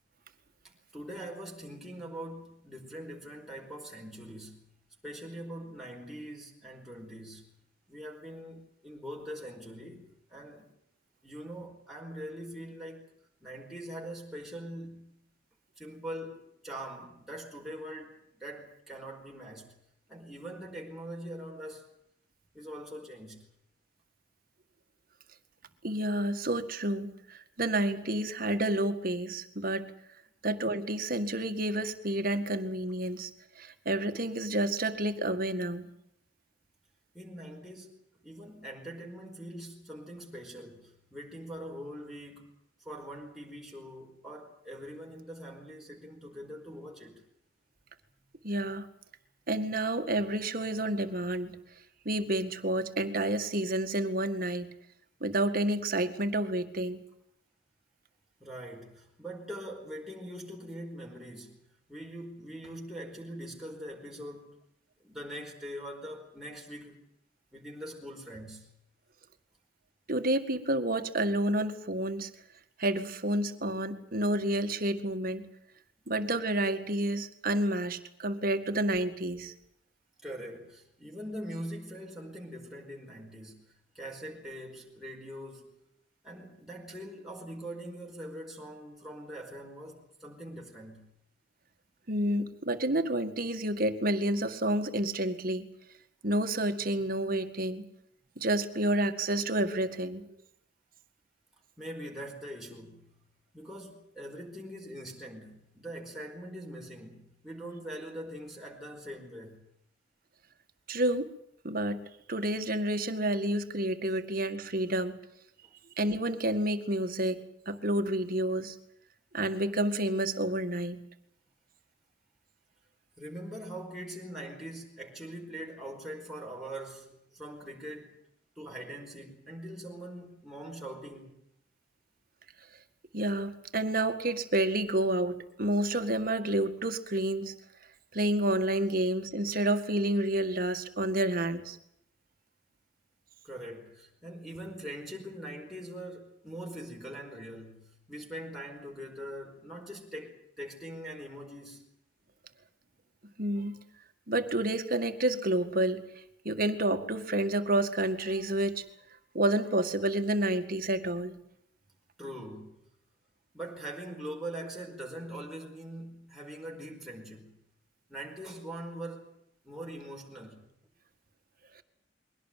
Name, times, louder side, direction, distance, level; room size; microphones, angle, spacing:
voice 1, 0.9-4.7 5.0-7.5 7.9-10.7 11.2-13.1 13.4-15.1 15.8-19.8 20.1-21.9 22.5-23.5 37.1-42.5 42.8-47.2 58.4-61.6 61.9-64.6 65.0-67.0 67.5-68.7 80.2-85.8 86.2-91.1 101.8-103.2 103.5-109.7 123.2-128.2 128.6-131.4 143.4-151.8 162.2-162.8 163.5-167.6 168.1-169.3 169.6-170.7, right 1 dB, ahead, 4.8 m, -43 dB
voice 2, 25.8-29.9 30.4-33.3 33.6-35.9 48.4-48.9 49.5-51.6 52.1-54.7 55.2-57.0 70.1-72.3 72.8-75.5 76.1-79.5 92.1-95.6 96.2-97.9 98.4-100.3 110.9-111.3 111.6-112.0 112.3-115.2 116.0-118.8 119.3-121.0 133.1-137.5 138.1-141.8 153.4-153.8 154.3-156.0 156.5-158.8 159.3-161.4, right 1 dB, 50° right, 2.0 m, -29 dB
23.0 x 18.0 x 9.2 m
head